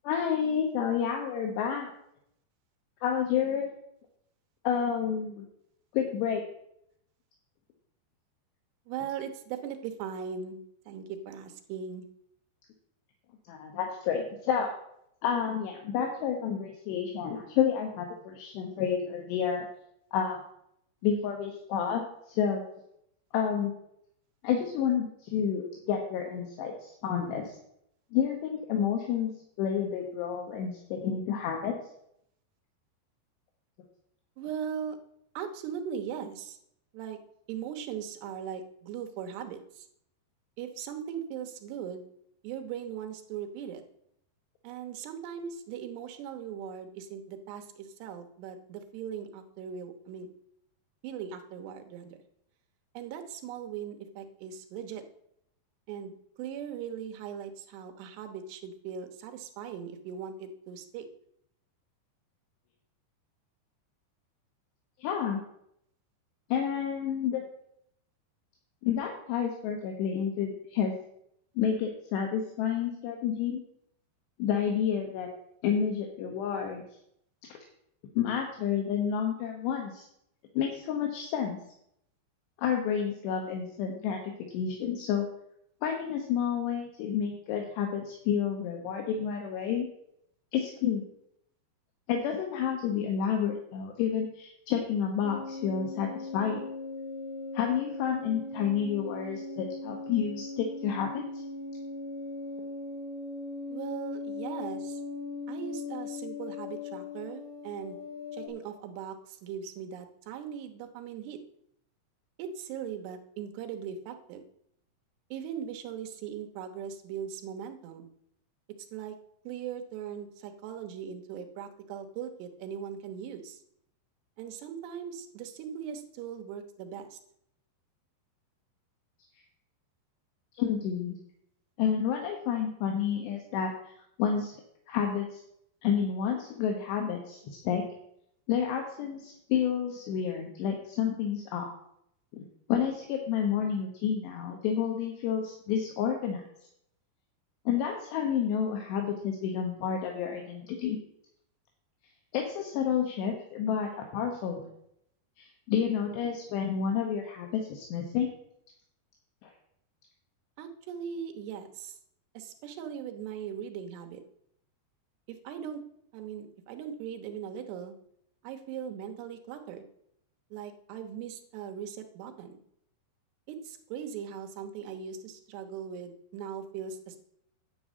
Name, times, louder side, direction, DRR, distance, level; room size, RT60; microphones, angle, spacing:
voice 1, 0.0-1.9 3.0-3.7 4.6-5.5 5.9-6.4 13.5-14.7 15.2-19.7 20.1-20.4 21.0-22.0 22.4-22.6 23.3-23.7 24.4-27.5 28.1-29.3 29.6-31.7 65.0-65.4 66.5-67.4 68.8-70.9 71.6-73.6 74.4-75.3 75.6-76.8 78.2-80.0 80.5-81.6 82.6-84.2 84.5-85.3 85.8-89.9 90.5-91.0 92.1-96.7 97.5-101.4 130.6-131.2 131.8-133.7 134.2-134.5 134.9-135.4 135.8-137.8 138.5-141.7 142.3-146.4 147.7-151.0 152.3-154.6 155.4-158.3 159.4-159.5, left 8 dB, 80° left, 2 dB, 3.3 m, -30 dB
voice 2, 8.9-12.1 34.4-35.0 35.3-36.6 36.9-37.2 37.5-39.9 40.6-42.1 42.4-43.8 44.6-50.3 51.0-52.2 52.9-55.0 55.9-61.1 103.7-105.0 105.5-108.0 108.3-111.4 112.4-114.5 115.3-118.1 118.9-119.2 119.4-123.6 124.4-127.2 160.6-162.0 162.3-164.2 165.3-165.8 166.1-168.0 168.4-169.9 170.5-172.6 173.5-177.2, right 8 dB, 80° right, 4 dB, 3.2 m, -39 dB
sound 1, 95.2-108.5, left 3 dB, 50° left, 3.6 m, -39 dB
10.0 x 5.5 x 8.3 m, 0.73 s
omnidirectional pair, 5.0 m